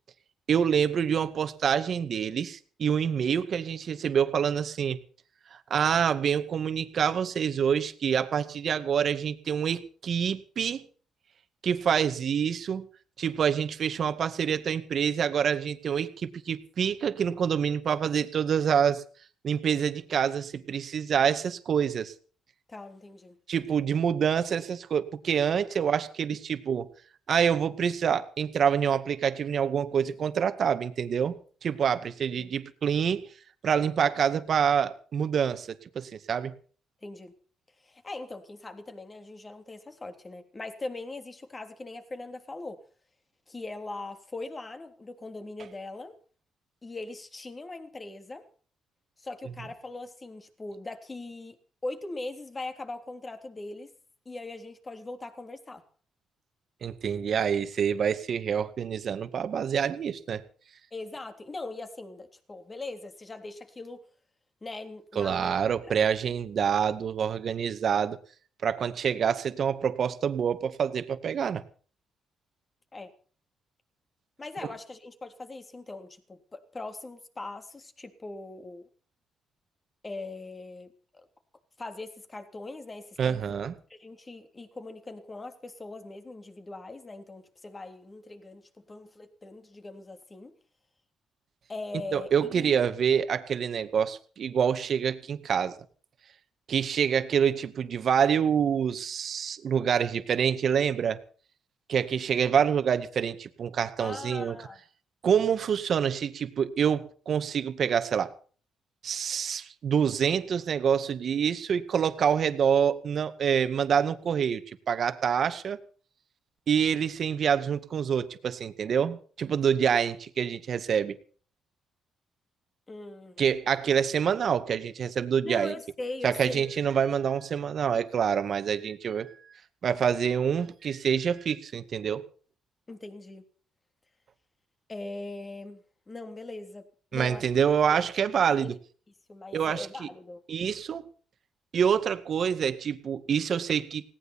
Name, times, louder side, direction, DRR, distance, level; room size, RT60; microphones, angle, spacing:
voice 1, 0.5-5.0 5.5-10.9 11.6-12.9 13.2-19.0 19.4-22.1 23.5-26.9 27.3-31.4 31.6-33.2 33.6-36.5 56.8-60.4 65.2-68.2 68.6-71.6 74.6-74.7 83.2-83.7 92.1-95.8 96.7-101.2 101.9-104.6 105.2-108.3 109.0-115.8 116.7-121.2 123.4-125.7 126.2-129.3 129.8-132.2 137.1-138.8 139.5-140.1 140.5-141.0 141.7-144.0, right 7 dB, 55° right, 10 dB, 1.9 m, -26 dB
voice 2, 22.7-23.4 32.4-32.5 37.0-37.3 37.8-42.8 43.5-46.1 46.8-48.4 49.2-51.6 51.8-53.9 54.2-55.8 60.9-64.0 64.6-65.5 65.9-66.0 72.9-73.1 74.4-78.8 80.0-81.2 81.8-83.4 83.9-88.6 88.9-90.5 91.7-92.8 104.0-104.8 122.9-123.5 125.4-126.6 132.9-133.4 134.9-136.8 137.1-137.5 137.8-138.0 138.6-138.7 139.3-140.4, left 2 dB, 25° left, 7 dB, 3.3 m, -40 dB
18.5 x 18.0 x 4.3 m, 0.42 s
cardioid pair, 90°, 0 cm